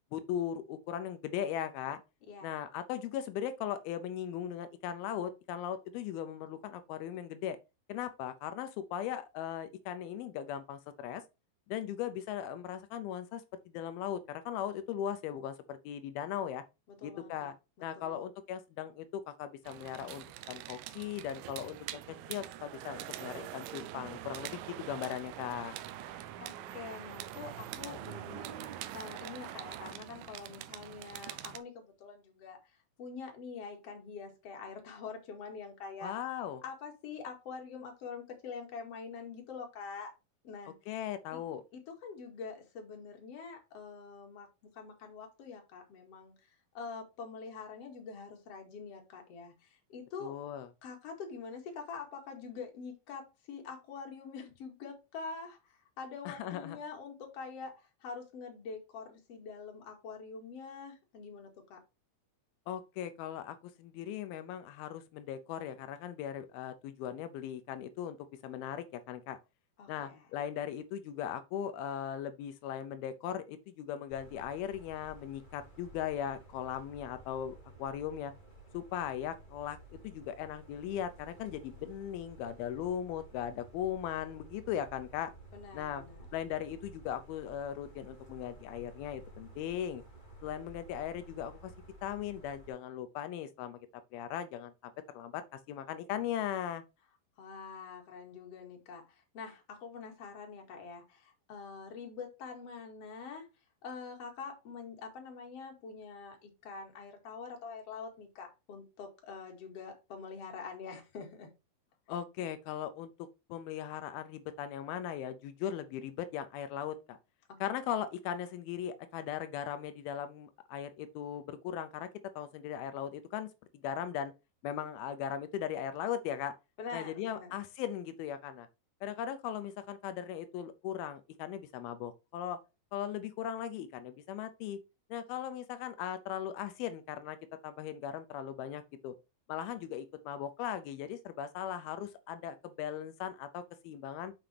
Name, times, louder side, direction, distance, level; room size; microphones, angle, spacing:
voice 1, 0.1-2.0 2.4-7.6 7.9-11.2 11.7-16.6 17.0-17.5 17.8-25.8 36.0-36.6 40.9-41.6 50.2-50.7 56.3-56.8 62.7-68.2 68.4-69.4 69.9-78.3 78.7-79.8 80.0-85.3 85.7-86.0 86.3-90.0 90.4-91.7 92.0-93.8 94.1-96.8 112.1-117.2 117.6-122.1 122.4-123.5 123.7-124.3 124.6-126.6 126.9-128.7 129.0-132.6 132.9-134.8 135.1-137.4 137.6-139.1 139.5-144.3, left 10 dB, 90° left, 2.6 m, -38 dB
voice 2, 16.9-17.5 17.9-18.3 26.0-36.1 36.6-40.1 40.4-40.7 41.3-41.4 41.7-44.5 44.7-50.5 50.8-61.8 69.8-70.2 85.5-86.3 97.4-103.5 103.8-111.5 117.5-117.6 126.8-127.5, left 5 dB, 50° left, 2.7 m, -45 dB
sound 1, 19.7-31.6, right 12 dB, 85° right, 2.5 m, -44 dB
sound 2, 74.1-92.7, right 2 dB, 15° left, 2.1 m, -54 dB
7.1 x 5.7 x 3.3 m
omnidirectional pair, 4.2 m